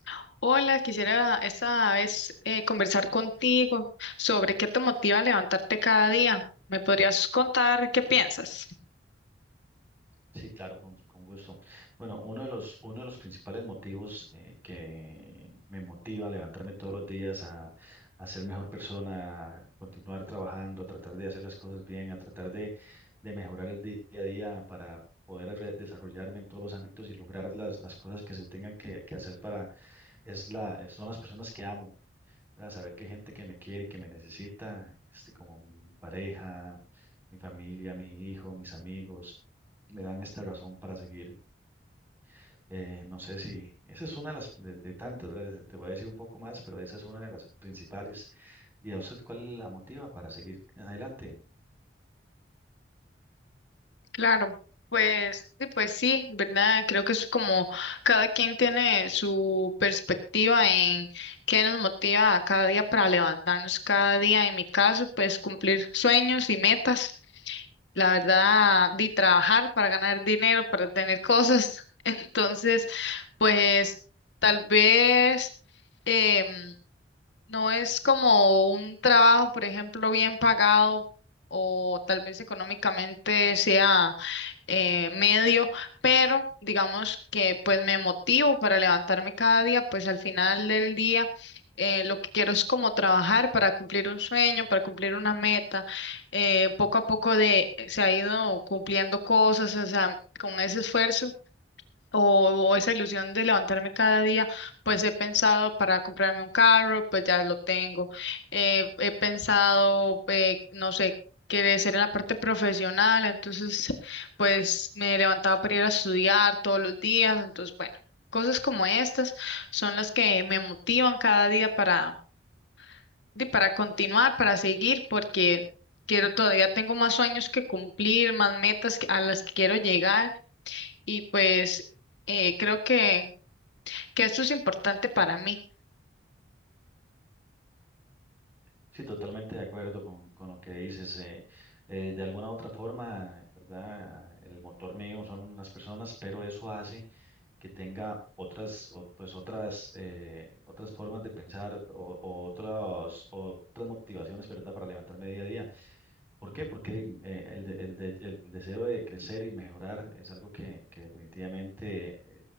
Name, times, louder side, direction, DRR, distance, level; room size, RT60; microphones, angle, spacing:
voice 1, 0.1-8.7 54.2-54.5 54.9-67.1 67.5-67.7 68.0-73.9 74.4-75.5 76.1-76.7 77.5-81.0 81.5-101.3 102.1-111.1 111.5-117.9 118.3-122.1 123.4-125.6 126.1-130.3 130.7-131.8 132.3-133.3 133.9-135.6, left 4 dB, 75° left, 7 dB, 1.7 m, -25 dB
voice 2, 10.3-25.0 25.3-31.9 32.6-37.1 37.4-39.3 39.9-41.3 42.3-51.4 138.9-156.0 156.4-162.4, equal, 10° right, 1 dB, 6.3 m, -41 dB
18.5 x 16.0 x 2.8 m, 0.37 s
head